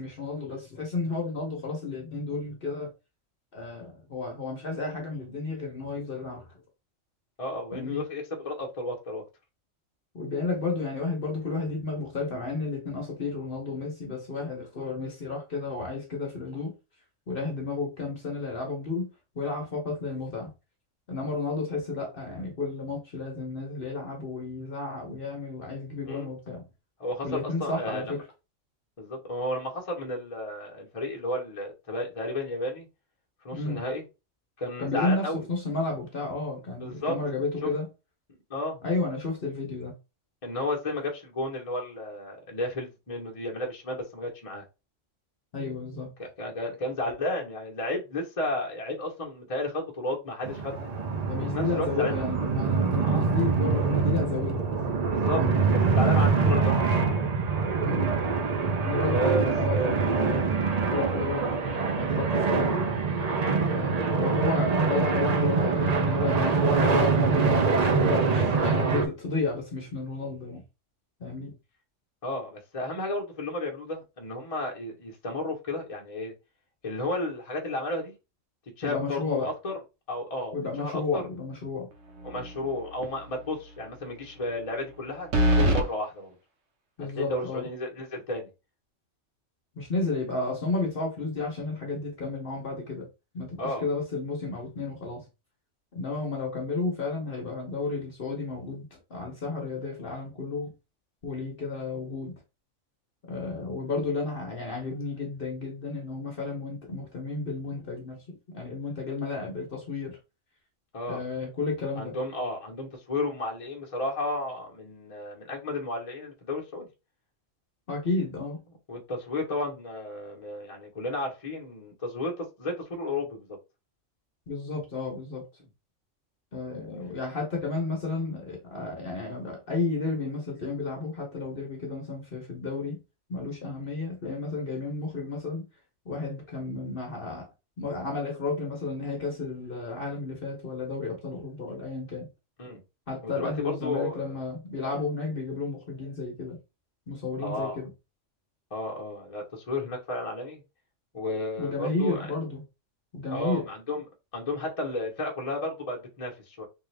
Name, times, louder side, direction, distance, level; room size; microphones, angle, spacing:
voice 1, 0.0-2.9 3.5-6.5 7.7-8.0 10.1-16.7 17.3-19.1 19.3-20.5 21.1-26.6 27.2-28.2 33.5-33.8 34.8-37.9 38.8-40.0 45.5-46.1 51.3-54.7 55.4-55.7 57.8-58.1 58.8-60.4 60.9-61.5 62.0-62.9 63.7-70.6 71.2-71.6 78.8-79.5 80.5-81.9 87.0-87.7 89.7-93.1 93.3-95.2 95.9-100.7 101.2-102.3 103.3-110.2 111.1-112.1 117.9-118.6 124.5-125.4 126.5-133.0 133.3-135.6 136.0-137.5 137.8-142.3 143.1-146.6 147.1-147.9 151.6-152.6 153.1-153.7, left 3 dB, 50° left, 1.1 m, -32 dB
voice 2, 7.4-9.2 26.0-26.3 27.0-28.2 29.0-32.9 33.4-34.0 34.6-35.4 36.8-37.2 37.6-37.7 38.5-38.8 40.4-44.6 46.2-50.9 51.5-52.2 53.0-53.2 55.1-55.4 55.7-57.2 59.1-60.0 72.2-76.3 76.8-78.1 78.8-79.7 80.1-81.2 82.2-86.3 87.0-88.5 93.6-93.9 110.9-111.2 111.9-116.9 118.9-123.6 142.6-142.8 143.2-144.4 147.4-147.8 148.7-150.6 151.1-152.2 153.3-154.0 154.3-156.7, left 2 dB, 30° left, 1.0 m, -33 dB
sound 1, 50.4-69.1, right 4 dB, 45° right, 0.5 m, -25 dB
sound 2, 82.2-82.7 83.0-83.1 85.3-85.9, right 1 dB, 75° right, 1.0 m, -22 dB
3.5 x 2.7 x 3.3 m
omnidirectional pair, 1.3 m